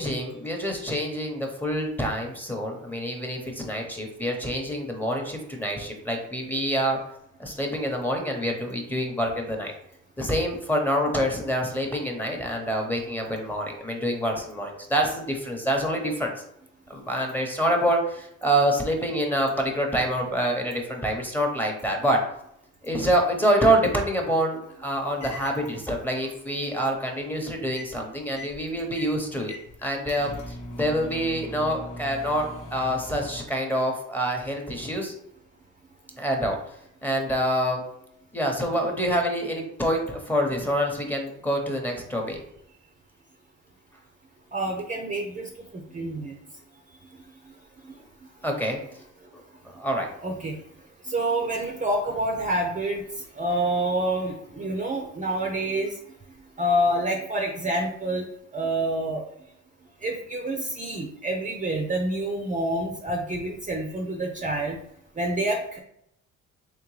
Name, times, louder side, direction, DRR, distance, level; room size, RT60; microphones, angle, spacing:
voice 1, 0.0-7.0 7.4-9.7 10.2-16.3 16.9-22.2 22.8-29.5 29.8-35.1 36.2-36.6 37.0-37.8 38.3-42.4 48.4-48.8 49.6-50.1, equal, 5° left, 0 dB, 0.9 m, -26 dB
sound 1, 25.2-25.6 27.7-28.0 28.3-33.5, left 1 dB, 70° left, 1.0 m, -40 dB
voice 2, 44.5-45.5 45.7-46.3 50.2-50.5 51.1-53.0 53.4-55.9 56.6-58.2 58.5-59.2 60.0-64.8 65.2-65.8, right 1 dB, 25° right, 2 dB, 0.5 m, -27 dB
3.6 x 3.2 x 3.2 m, 0.76 s
cardioid pair, 90°, 30 cm